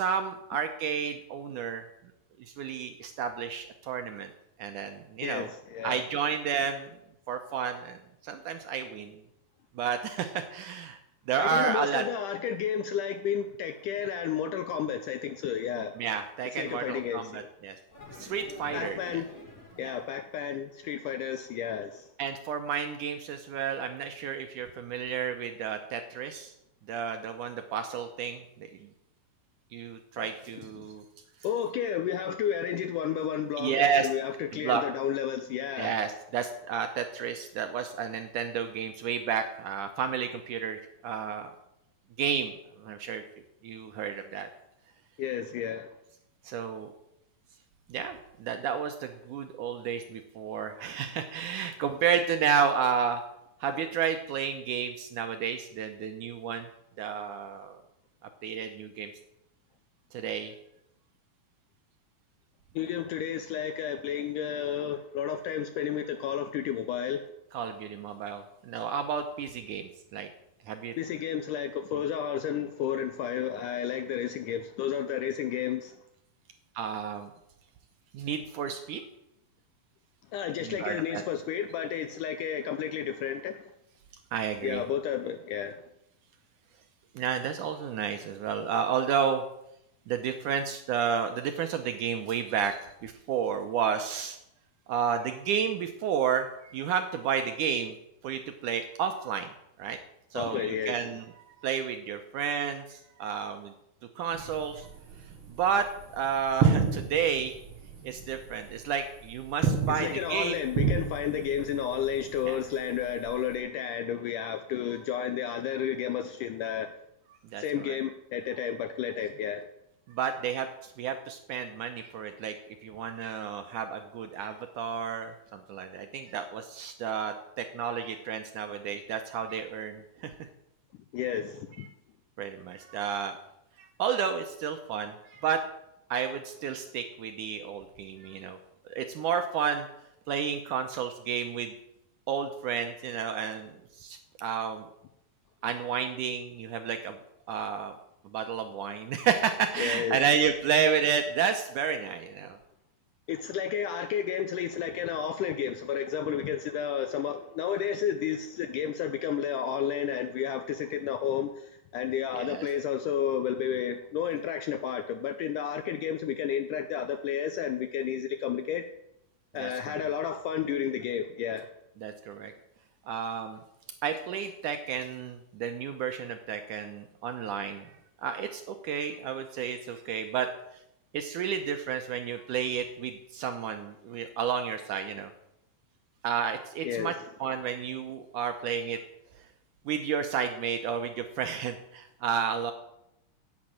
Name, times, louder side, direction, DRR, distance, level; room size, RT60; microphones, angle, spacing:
voice 1, 0.0-1.8 2.4-4.3 4.6-5.5 5.8-6.9 7.3-8.0 8.2-9.2 9.8-11.0 11.3-12.0 16.0-17.8 18.2-19.2 19.8-19.9 22.2-26.5 26.9-28.9 29.7-31.0 33.6-34.1 34.6-34.8 35.8-41.5 42.2-43.2 43.6-44.5 46.4-46.9 47.9-53.2 53.6-56.7 57.0-57.8 58.4-59.1 60.1-60.5 67.5-70.3 70.7-70.9 76.8-77.3 78.1-79.0 80.6-81.2 84.3-84.8 87.2-89.4 90.1-94.4 94.9-97.9 98.2-99.5 99.8-100.0 100.3-101.2 101.6-103.7 104.2-104.9 105.5-105.9 106.1-107.5 108.0-110.6 112.5-112.6 117.5-118.0 120.1-122.6 122.8-130.5 132.4-133.4 133.8-135.6 136.1-138.6 139.0-139.9 140.3-141.8 142.3-144.8 145.6-147.2 147.5-148.0 148.3-152.6 162.3-162.7 169.6-170.1 172.0-172.5 173.1-173.6 174.0-177.9 178.2-180.5 181.1-185.3 186.2-187.1 187.4-189.0 189.9-192.7, right 7 dB, 75° right, 7 dB, 2.0 m, -31 dB
voice 2, 5.2-6.0 11.4-15.9 16.5-17.5 18.7-19.3 19.8-22.1 30.2-30.3 30.8-30.9 31.4-35.9 45.2-45.9 62.8-67.2 71.0-76.0 80.3-83.7 84.6-85.8 100.3-101.1 109.9-116.9 117.6-119.7 131.1-131.9 149.8-150.2 153.3-168.8 169.5-171.7 186.8-187.2, left 9 dB, 75° left, 9 dB, 1.9 m, -32 dB
sound 1, 16.6-17.3 17.9-20.2, left 3 dB, 20° left, 5.3 m, -46 dB
sound 2, 104.3-113.6, right 5 dB, 40° right, 4.3 m, -32 dB
10.5 x 8.6 x 9.0 m, 0.83 s
omnidirectional pair, 4.4 m